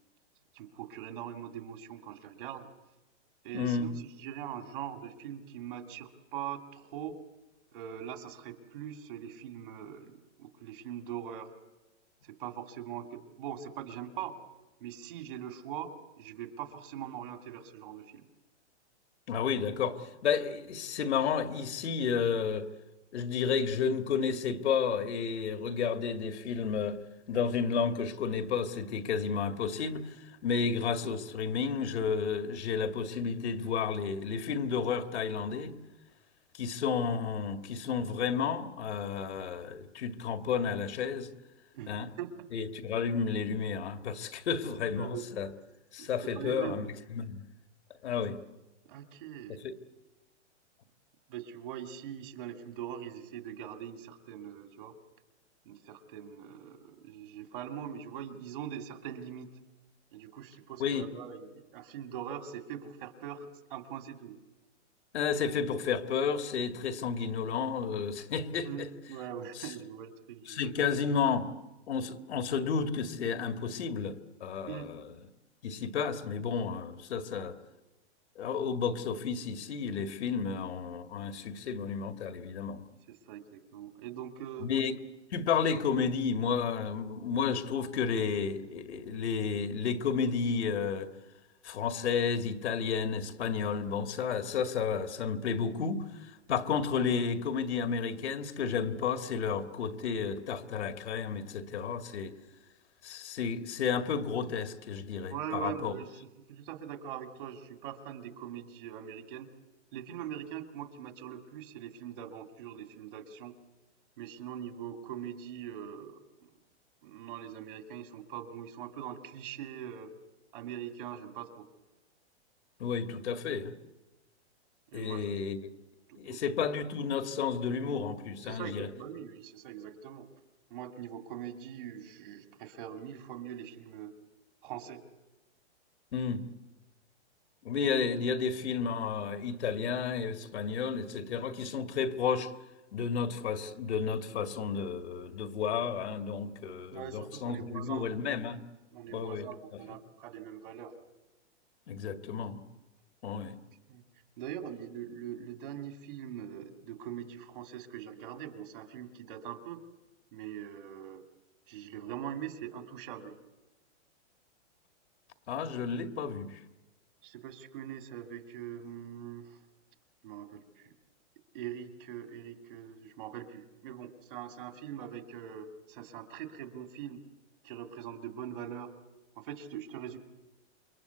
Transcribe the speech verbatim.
qui me procure énormément d'émotions quand je les regarde. Et sinon, si Hmm. je dirais un genre de film qui m'attire pas trop, euh, là, ça serait plus les films, euh, les films d'horreur. C'est pas forcément que... Bon, c'est pas que j'aime pas, mais si j'ai le choix, je vais pas forcément m'orienter vers ce genre de film. Ah oui, d'accord. Ben, c'est marrant. Ici, euh, je dirais que je ne connaissais pas et regarder des films dans une langue que je connais pas, c'était quasiment impossible. Mais grâce au streaming, je- j'ai la possibilité de voir les, les films d'horreur thaïlandais qui sont, qui sont vraiment, euh, tu te cramponnes à la chaise, hein, et tu rallumes les lumières, hein, parce que vraiment, ça, ça fait peur un maximum. Ah oui, Ok. ça fait. Ben, tu vois, ici, ici dans les films d'horreur, ils essaient de garder une certaine, euh, tu vois, une certaine, euh, j'ai pas le mot, mais tu vois, ils ont des certaines limites. Et du coup, je suppose que Oui, là-bas, il- un film d'horreur, c'est fait pour faire peur, un point c'est tout. euh, c'est fait pour faire peur, c'est très sanguinolent, euh, c'est Mhm. Ouais, ouais, je vois le truc, je vois c'est le truc. quasiment, on, se on se doute que c'est impossible Mhm. euh, qu'il s'y passe, mais bon, euh, ça, ça, au box-office ici, les films ont, ont un succès monumental, évidemment. C'est ça exactement. Et donc, euh, Mais tu parlais comédie. Moi, moi, je trouve que les, les, les comédies euh, françaises, italiennes, espagnoles, bon, ça, ça, ça, ça me plaît beaucoup. Par contre, les comédies américaines, ce que j'aime pas, c'est leur côté euh, tarte à la crème, et cetera. C'est, c'est, c'est un peu grotesque, je dirais, ouais, par ouais, ouais, je rapport. suis je suis tout à fait d'accord avec toi. Je suis pas fan des comédies euh, américaines. Les films américains, moi, qui m'attirent le plus, c'est les films d'aventure, les films d'action. Mais sinon, niveau comédie, euh, non, les Américains, ils sont pas bons. Ils sont un peu dans le cliché euh, américain. J'aime pas trop. Oui, tout à fait. Et moi, je, Et, et c'est pas du tout notre sens de l'humour en plus, c'est hein, ça, je exact. dirais. Bah oui, oui, c'est ça exactement. Moi, niveau comédie, je, je préfère mille fois mieux les films euh, français. Hmm. Mais il y a, il y a des films euh, italiens et espagnols, et cetera, qui sont très proches de notre, fa- de notre façon de, de voir, hein, donc euh, Ouais, leur surtout qu'on est sens de l'humour est voisins. le même. Hein. On est Oui, oui, voisins, donc tout à on a à fait. peu près les mêmes valeurs. Exactement. Ouais. D'ailleurs, le, le- le dernier film euh, de comédie française que j'ai regardé, bon, c'est un film qui date un peu, mais euh, je je l'ai vraiment aimé, c'est Intouchable. Ah, je ne l'ai pas vu. Je sais pas si tu connais, c'est avec, euh, hum, je me rappelle plus. Eric, euh, Eric, euh, je me rappelle plus. Mais bon, c'est un, c'est un film avec, euh, ça, c'est un très très bon film qui représente de bonnes valeurs. En fait, je te, je te résume.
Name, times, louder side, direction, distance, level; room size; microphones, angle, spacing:
voice 1, 0.5-2.7 3.4-7.2 7.7-11.5 12.2-14.4 14.8-18.3 41.7-41.9 42.2-42.3 45.0-45.2 46.0-46.8 48.9-49.6 51.3-55.0 55.7-59.5 60.1-64.4 68.6-70.7 74.7-74.9 83.1-84.7 105.3-106.2 106.5-109.5 109.9-113.5 114.2-116.2 117.0-120.1 120.5-121.7 124.9-125.3 126.1-126.4 128.4-130.3 130.7-134.1 134.6-135.1 146.9-148.4 148.9-150.9 153.9-154.0 154.4-159.8 160.3-161.2 161.7-163.4 167.2-169.6 170.2-170.9 171.5-177.2 177.6-178.9 179.4-180.2, right 9 dB, 50° right, 2.5 m, -42 dB
voice 2, 3.5-3.9 19.3-22.7 23.1-27.0 27.3-35.7 36.5-41.3 41.9-42.1 42.5-45.5 45.9-46.9 47.1-47.4 48.0-48.4 49.6-49.7 60.8-61.1 65.1-68.9 69.6-69.7 70.5-71.5 71.9-75.0 75.6-77.6 78.4-82.8 84.6-85.0 85.3-91.1 91.6-102.3 103.0-105.9 122.8-123.8 124.9-125.6 126.2-128.9 136.1-136.5 137.6-142.5 142.9-148.6 149.1-149.5 151.9-152.6 153.2-153.6 165.5-166.6, left 6 dB, 70° left, 2.0 m, -32 dB
28.0 x 23.5 x 8.3 m
hypercardioid pair, 160°, 35 cm